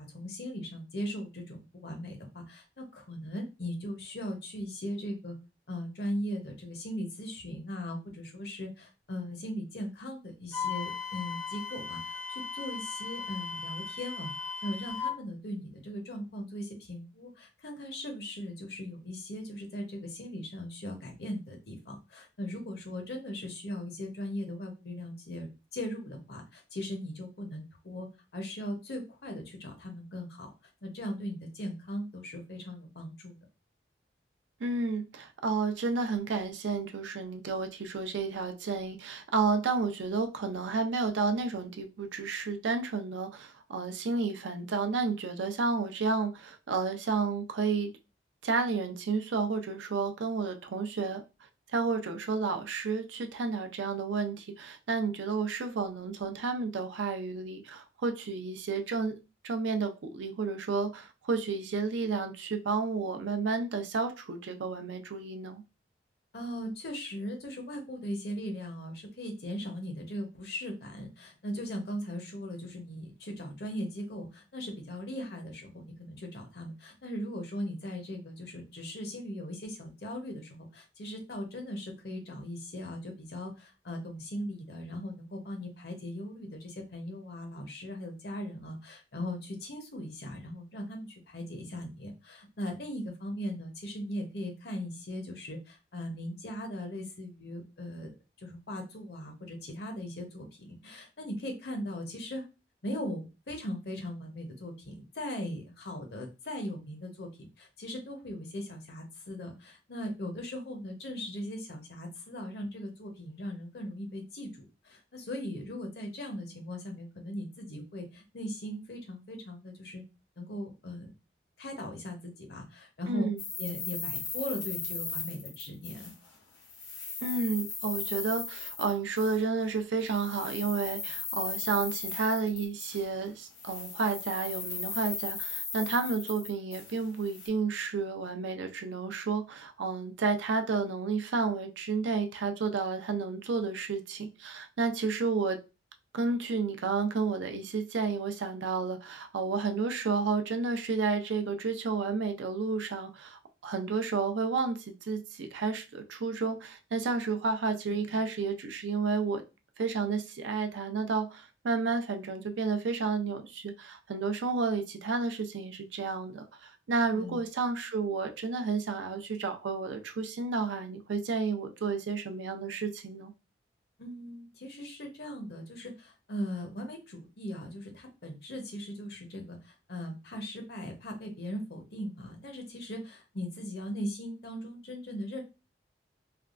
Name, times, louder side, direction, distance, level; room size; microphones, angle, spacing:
voice 1, 0.0-5.3 5.7-14.3 14.6-28.1 28.3-30.5 30.8-33.4 66.3-102.4 102.8-120.0 120.4-121.1 121.6-123.3 123.6-126.1 167.1-167.4 174.0-185.4, equal, 60° left, 0.8 m, -39 dB
Wind instrument woodwind instrument, 10.5-15.2, left 6 dB, 10° left, 0.5 m, -37 dB
voice 2, 34.6-47.9 48.4-51.2 51.7-59.1 59.4-65.6 123.1-123.4 127.2-145.6 146.1-159.4 159.8-173.3, right 4 dB, 90° right, 0.5 m, -31 dB
sound 1, 123.4-126.4 126.6-129.4 130.0-133.3 133.5-137.5, left 5 dB, 80° left, 1.1 m, -37 dB
3.3 x 2.2 x 2.4 m
head